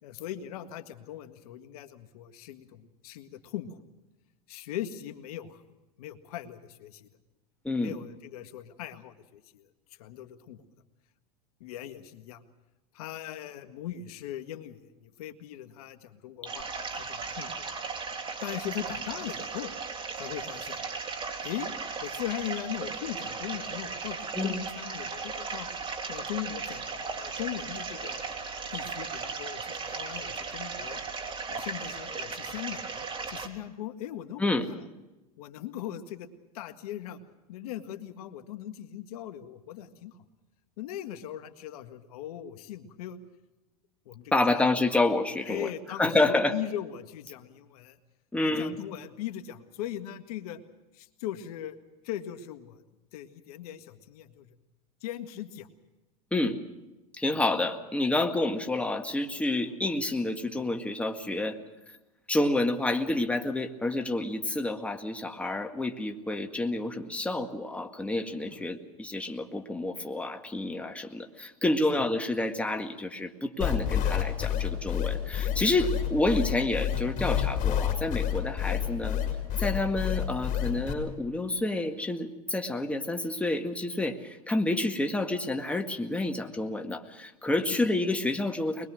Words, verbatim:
呃，所以你让他讲中文的时候应该这么说，是一种是一个痛苦。学习没有没有快乐的学习的，没有嗯。这个说是爱好的学习的，全都是痛苦的。语言也是一样，他母语是英语，你非逼着他讲中国话，他就很痛苦。但是他长大了以后，他会发现，诶，我自然而然地我会讲中文了，我到中文圈里，我到呃中国讲呃中文的这个地区，比方说我去台湾，我去中国，甚至是我去香港，去新加坡，诶，我能回来了，嗯。我能够这个大街上那任何地方我都能进行交流，我活得还挺好。那那个时候他知道说，哦，幸亏我们这个爸爸当时教我学中文。哎，当时逼着我去讲英文，讲中嗯。文，逼着讲。所以呢，这个就是这就是我的一点点小经验，就是坚持讲。嗯，挺好的。你刚刚跟我们说了啊，其实去硬性地去中文学校学中文的话，一个礼拜特别而且只有一次的话，其实小孩儿未必会真的有什么效果啊，可能也只能学一些什么波普莫佛啊，拼音啊什么的。更重要的是在家里就是不断地跟他来讲这个中文。其实我以前也就是调查过啊，在美国的孩子呢，在他们，呃，可能五六岁，甚至再小一点三四岁、六七岁，他们没去学校之前呢，还是挺愿意讲中文的。可是去了一个学校之后，他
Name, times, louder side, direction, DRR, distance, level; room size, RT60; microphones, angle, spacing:
voice 1, 0.0-3.8 4.5-5.6 6.0-7.1 7.8-9.7 10.0-10.6 11.6-12.4 12.9-17.7 18.4-19.7 20.2-20.8 21.4-21.7 22.0-25.7 26.1-28.4 28.7-31.0 31.5-34.8 35.4-36.3 36.5-37.2 37.5-40.1 40.8-43.2 44.1-44.7 44.9-45.0 45.5-48.0 48.4-50.6 50.9-51.8 52.0-52.8 53.1-54.5 55.0-55.7 57.3-57.4 59.7-59.8 68.5-68.6 71.9-72.0 75.8-75.9 87.6-87.9, left 11 dB, 70° left, 8 dB, 1.8 m, -39 dB
voice 2, 7.6-8.0 24.4-24.6 34.4-34.7 44.3-45.7 46.0-46.5 48.3-48.7 56.3-56.6 57.2-61.6 62.3-79.2 79.6-88.9, left 2 dB, 5° left, 5 dB, 1.9 m, -29 dB
sound 1, 16.5-33.5, right 5 dB, 25° right, 3.2 m, -36 dB
sound 2, 73.6-80.9, left 10 dB, 40° left, 6.2 m, -28 dB
23.5 x 22.0 x 6.4 m, 1.0 s
hypercardioid pair, 105°, 20 cm